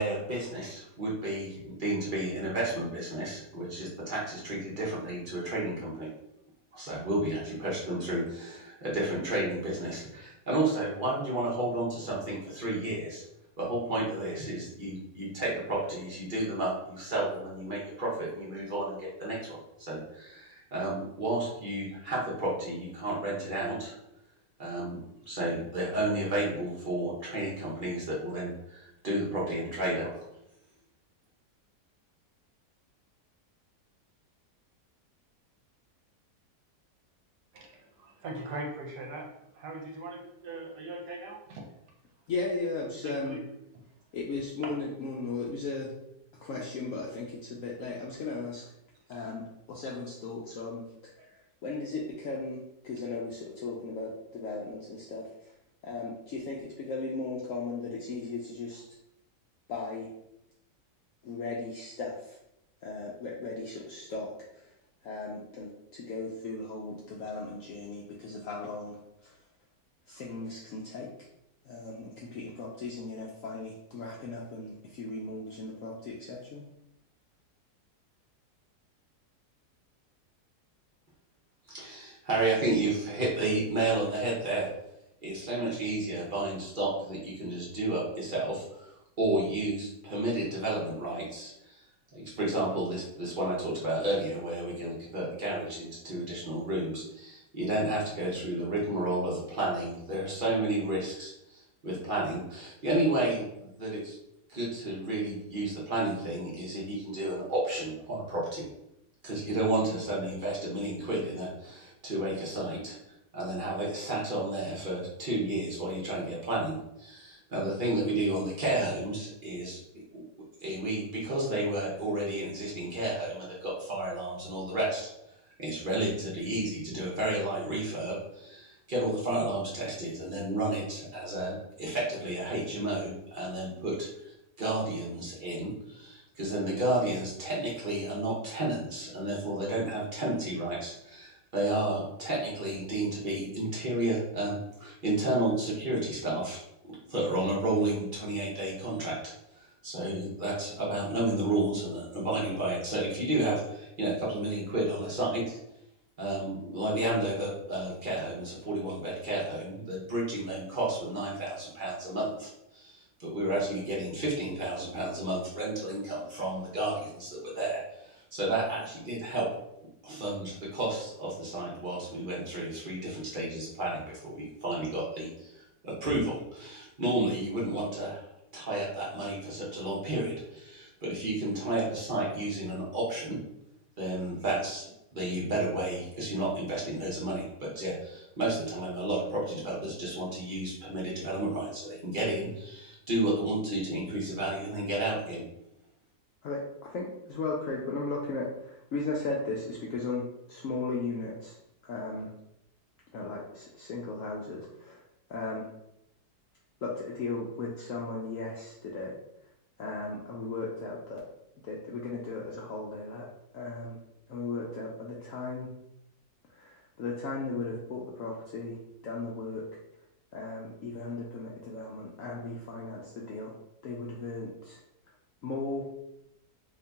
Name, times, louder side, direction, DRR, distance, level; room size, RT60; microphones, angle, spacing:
voice 1, 0.0-6.1 6.7-13.2 13.6-23.9 24.6-25.0 25.3-30.1 81.7-84.7 85.2-88.9 89.2-91.8 92.1-101.3 101.8-104.1 104.5-108.7 109.2-113.0 113.3-119.8 120.1-120.2 120.6-125.1 125.6-134.1 134.6-146.6 147.1-155.6 156.2-169.5 170.0-178.2 178.5-183.4 184.0-184.9 185.1-195.4, right 1 dB, 40° right, -5 dB, 0.8 m, -32 dB
voice 2, 37.5-39.3 39.5-41.6 43.0-43.4 44.6-44.7, right 2 dB, 70° right, 0 dB, 1.2 m, -40 dB
voice 3, 42.3-43.4 44.1-45.9 46.4-48.7 49.1-55.5 55.8-58.8 59.7-60.1 61.2-62.4 62.8-64.7 65.0-69.4 70.1-71.1 71.6-76.6 196.4-201.6 201.8-202.3 203.1-205.0 205.3-205.7 206.8-209.2 209.8-211.3 211.6-213.3 213.5-214.0 214.3-215.7 216.5-218.8 219.0-219.7 220.3-223.6 223.8-224.8 225.4-225.9, left 3 dB, 75° left, -3 dB, 0.7 m, -36 dB
2.9 x 2.7 x 3.4 m, 0.82 s
omnidirectional pair, 1.8 m